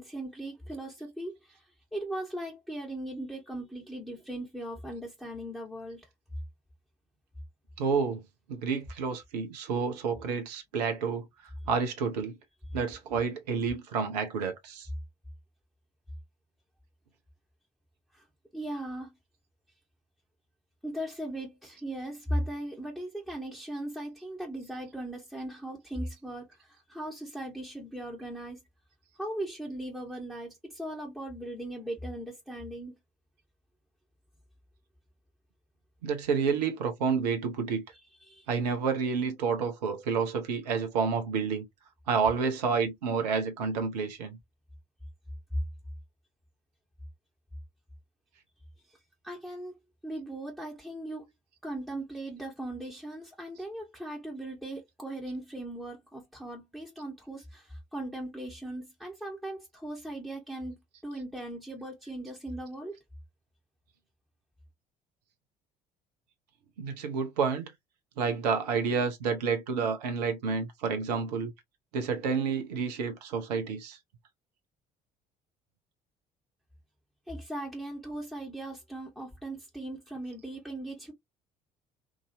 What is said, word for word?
ancient Greek philosophy, it was like peering into a completely different way of understanding the world. Oh, Greek philosophy. So Socrates, Plato, Aristotle. That's quite a leap from aqueducts. Yeah, that's a bit, yes, but I, what is the connections? I think the desire to understand how things work, how society should be organized, how we should live our lives. It's all about building a better understanding. That's a really profound way to put it. I never really thought of uh, philosophy as a form of building. I always saw it more as a contemplation. I can be both. I think you contemplate the foundations and then you try to build a coherent framework of thought based on those contemplations, and sometimes those ideas can do intangible changes in the world. That's a good point. Like the ideas that led to the Enlightenment, for example, they certainly reshaped societies. Exactly, and those ideas often often stem from a deep engagement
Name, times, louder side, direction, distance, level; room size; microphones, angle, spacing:
voice 1, 0.0-6.1 18.1-18.2 18.5-19.1 20.8-28.6 29.2-32.9 38.2-38.5 49.2-49.8 50.0-51.3 51.6-63.0 77.3-81.1, right 1 dB, ahead, 1.2 m, -38 dB
voice 2, 7.8-8.2 8.5-11.3 11.7-12.4 12.7-14.9 36.0-37.8 38.5-41.6 42.1-44.4 66.8-67.7 68.2-71.5 71.9-74.0, right 5 dB, 75° right, 0.7 m, -29 dB
2.8 x 2.6 x 2.6 m
figure-of-eight pair, 55°, 21 cm